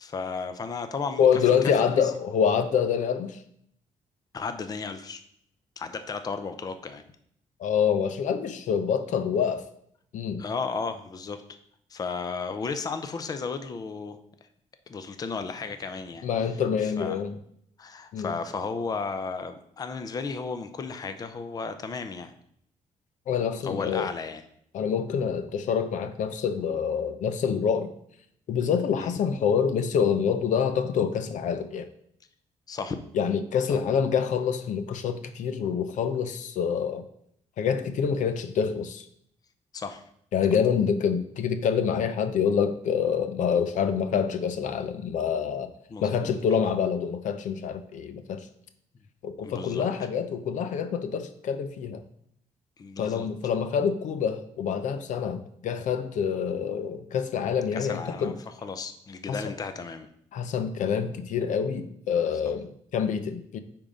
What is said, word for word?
ف... فانا طبعا هو مكفي دلوقتي مكفي عدى ميسي. هو عدى داني ألفيش. عدى داني الفيش، عدى بثلاث او اربع بطولات كمان. اه عشان ألفيش بطل ووقف. امم اه اه بالظبط. ف ولسه عنده فرصه يزود له بطولتين ولا حاجه كمان يعني. مع انتر ف ميامي اه. ف- امم فهو، انا بالنسبه لي هو من كل حاجه هو تمام يعني، انا نفس هو ال... الاعلى يعني. انا ممكن اتشارك معاك نفس ال... نفس الرأي، وبالذات اللي مم. حصل حوار ميسي ورونالدو ده، اعتقد هو كأس العالم يعني. صح. يعني كأس صح. العالم جه خلص في نقاشات كتير، وخلص آه، حاجات كتير ما كانتش بتخلص. صح. يعني صح. دايما إنك تيجي تتكلم مع اي حد يقول لك آه، ما مش عارف، ما خدش كاس العالم، ما ما خدش مظبوط. بطوله مع بلده، ما خدش مش عارف ايه، ما خدش. فكلها بالظبط. حاجات، وكلها حاجات ما تقدرش تتكلم فيها. فلما بالظبط. فلما خد الكوبا وبعدها بسنه جه خد آه، كاس العالم، كاس يعني العالم اعتقد فخلاص الجدال حصل انتهى تماما. حصل كلام كتير قوي صح. آه، كان بيت-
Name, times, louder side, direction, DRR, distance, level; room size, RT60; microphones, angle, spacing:
voice 1, 0.0-2.1 4.3-5.2 5.8-7.0 10.4-11.4 11.9-14.2 14.9-16.2 16.8-17.2 17.8-22.3 23.6-24.4 29.0-29.1 32.7-33.0 33.7-33.8 39.7-40.0 45.9-46.3 49.4-49.8 52.8-53.3 57.7-58.3 58.6-60.1, left 4 dB, 30° left, 9 dB, 0.6 m, -34 dB
voice 2, 1.2-3.4 7.6-9.7 10.1-10.4 16.2-17.3 18.1-18.3 23.3-24.1 24.7-27.9 28.5-31.9 33.1-37.1 37.6-39.1 40.3-45.7 46.0-48.5 49.2-52.0 53.0-58.4 59.3-59.4 60.3-63.6, left 7 dB, 75° left, 10 dB, 0.7 m, -26 dB
9.0 x 3.8 x 5.2 m, 0.68 s
cardioid pair, 145°, 13 cm